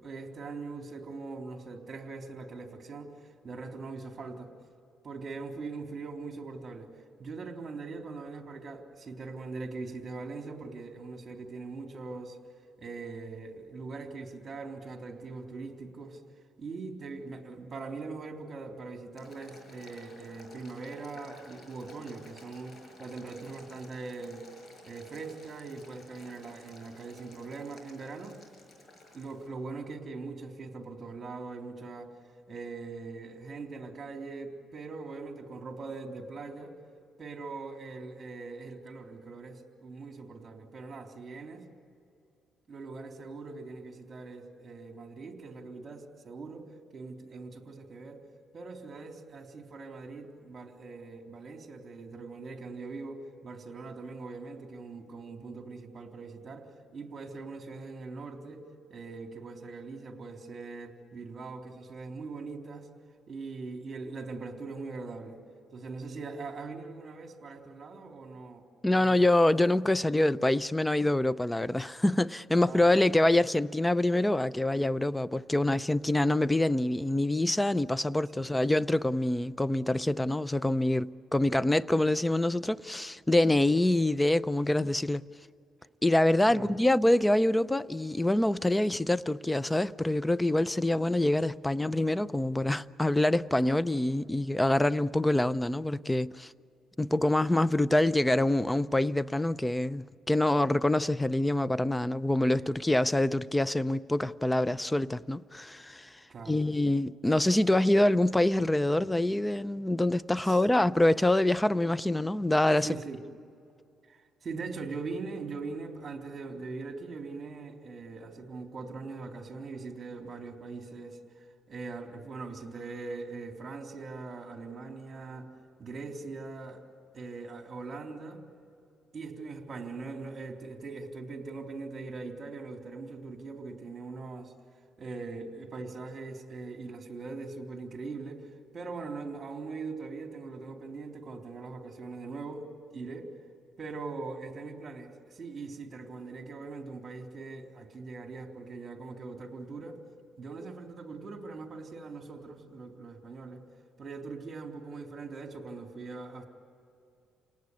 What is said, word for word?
Este año usé como, no sé, tres veces la calefacción, del resto no me hizo falta, porque es un frío, un frío muy soportable. Yo te recomendaría cuando vengas para acá, sí te recomendaría que visites Valencia, porque es una ciudad que tiene muchos eh, lugares que visitar, muchos atractivos turísticos, y te, para mí la mejor época para visitarla es eh, eh, primavera y otoño, que son la temperatura bastante eh, fresca y puedes caminar en la, en la calle sin problema. En verano Lo, lo bueno es que, es que hay mucha fiesta por todos lados, hay mucha eh, gente en la calle, pero obviamente con ropa de, de playa, pero el, eh, el calor, el calor es muy soportable. Pero nada, si vienes, los lugares seguros que tienes que visitar es eh, Madrid, que es la capital, seguro, que hay, hay muchas cosas que ver, pero ciudades así fuera de Madrid, Val, eh, Valencia, te, te recomendaría que es donde yo vivo, Barcelona también obviamente, que es un, como un punto principal para visitar, y puede ser algunas ciudades en el norte, eh, que puede ser Galicia, puede ser Bilbao, que son ciudades muy bonitas y, y el, la temperatura es muy agradable. Entonces no sé si ha, ha venido alguna vez para estos lados o no. No, no, yo, yo nunca he salido del país, menos he ido a Europa, la verdad. Es más probable que vaya a Argentina primero a que vaya a Europa, porque una Argentina no me piden ni, vi- ni visa ni pasaporte. O sea, yo entro con mi, con mi tarjeta, ¿no? O sea, con mi, con mi carnet, como le decimos nosotros, D N I, I D, como quieras decirle. Y la verdad, algún día puede que vaya a Europa y igual me gustaría visitar Turquía, ¿sabes? Pero yo creo que igual sería bueno llegar a España primero, como para hablar español y, y agarrarle un poco la onda, ¿no? Porque un poco más, más brutal llegar a un, a un país de plano que, que no reconoces el idioma para nada, ¿no? Como lo es Turquía, o sea, de Turquía sé muy pocas palabras sueltas, ¿no? Claro. Y no sé si tú has ido a algún país alrededor de ahí, de donde estás ahora, has aprovechado de viajar, me imagino, ¿no? Dada la Sí, cercanía. sí. Sí, de hecho, yo vine, yo vine antes de, de vivir aquí, yo vine eh, hace como cuatro años de vacaciones y visité varios países. Eh, al- bueno, visité eh, Francia, Alemania, Grecia, eh, a- Holanda y estuve en España. No- no, eh, te- te- estoy, pe- tengo pendiente de ir a Italia, me gustaría mucho Turquía porque tiene unos eh, paisajes eh, y la ciudad es súper increíble. Pero bueno, no- no- aún no he ido todavía, tengo, lo tengo pendiente, cuando tenga las vacaciones de nuevo iré. Pero está en mis planes. Sí, y sí, te recomendaría que obviamente un país que aquí llegarías porque ya como que otra cultura, yo no sé frente a otra cultura, pero es más parecida a nosotros, los, los españoles. Pero ya Turquía es un poco muy diferente. De hecho, cuando fui a, a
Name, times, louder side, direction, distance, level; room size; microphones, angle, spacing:
voice 1, 0.0-4.5 5.0-6.9 7.2-12.4 12.8-16.2 16.6-24.5 24.9-28.4 29.1-32.1 32.5-36.8 37.2-41.6 42.7-46.7 46.9-48.2 48.5-53.2 53.4-62.9 63.3-65.4 65.7-68.6 68.9-69.3 72.6-72.9 78.3-78.5 86.5-86.7 106.3-106.6 110.4-110.7 112.8-113.2 114.1-125.5 125.8-126.8 127.1-128.4 129.1-134.5 135.0-142.7 142.9-143.3 143.8-150.0 150.4-153.6 154.0-156.5, right 4 dB, 40° right, 3.8 m, -41 dB
Boiling, 19.2-29.5, left 1 dB, 45° left, 7.4 m, -53 dB
voice 2, 68.8-85.2 86.0-96.5 97.0-106.1 106.5-112.9, left 1 dB, 10° left, 0.6 m, -26 dB
29.0 x 18.5 x 9.7 m
cardioid pair, 90°, 0 cm